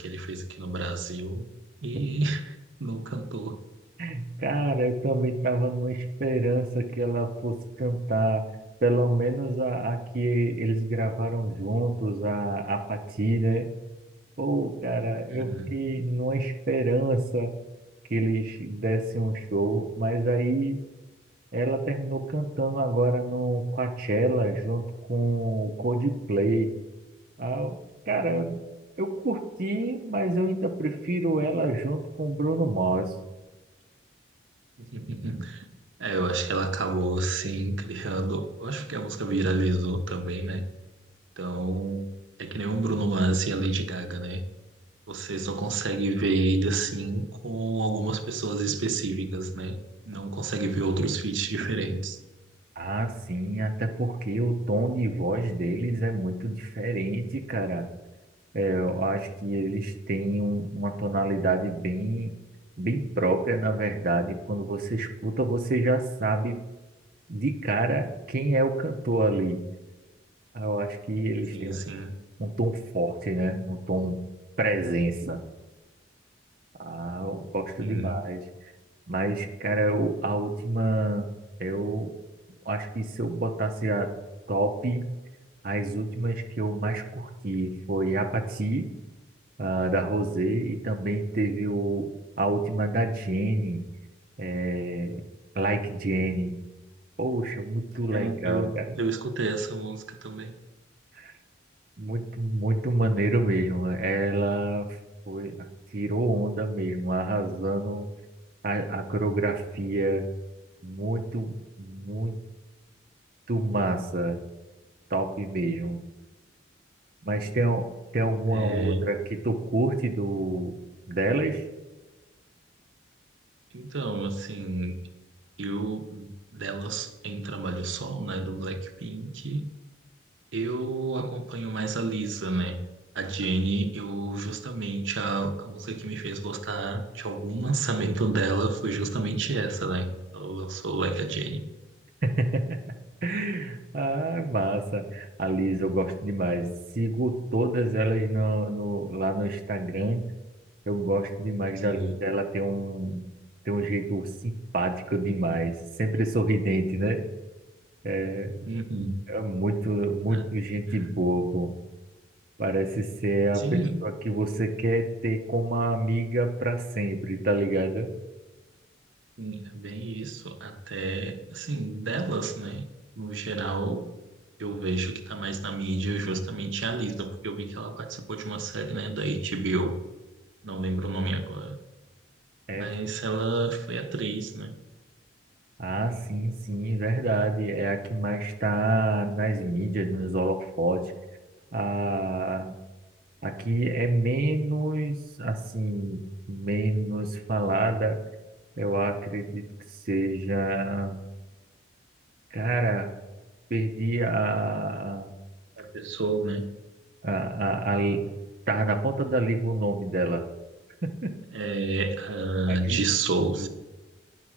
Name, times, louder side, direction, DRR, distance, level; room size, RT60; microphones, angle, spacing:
voice 1, 0.0-1.5 1.8-3.6 15.3-15.7 34.8-35.6 36.0-40.6 41.4-42.1 42.4-44.4 45.1-49.8 50.1-52.2 71.5-72.2 77.8-78.2 98.1-100.6 118.5-119.0 123.7-124.9 125.6-129.7 130.5-132.8 133.1-141.6 151.8-152.2 158.7-159.2 160.3-160.4 163.5-164.0 169.4-172.9 173.2-174.0 174.6-180.0 180.6-181.8 182.7-184.7 205.8-206.6 211.5-213.7, right 3 dB, 85° right, 7 dB, 0.7 m, -30 dB
voice 2, 4.0-8.4 8.8-13.7 14.4-17.5 18.1-20.8 21.5-24.8 25.1-26.7 27.4-27.8 28.1-28.6 29.0-33.1 52.8-57.8 58.5-62.3 62.8-66.6 67.3-69.6 70.5-71.8 72.4-74.2 74.6-75.4 76.8-78.4 79.1-81.3 81.6-82.1 82.6-84.1 84.5-85.0 85.6-88.8 89.6-92.1 92.4-93.8 94.4-95.2 95.6-96.6 97.2-98.9 101.1-101.3 102.0-104.9 105.3-105.7 105.9-108.1 108.6-110.3 110.8-112.4 113.5-114.4 115.1-116.0 117.2-117.9 118.1-120.8 121.1-121.6 142.2-142.8 143.2-146.7 146.9-150.2 150.9-153.3 153.6-157.2 158.0-158.6 159.3-161.7 162.6-168.1 182.7-182.9 185.8-191.0 191.7-192.7 193.4-198.2 198.8-199.6 200.1-201.2 202.5-203.1 203.7-205.3 207.2-208.2 208.7-210.4 211.0-211.3 212.7-213.0 213.6-213.7, right 2 dB, 50° right, 3 dB, 0.7 m, -27 dB
9.7 x 4.1 x 6.2 m, 1.2 s
head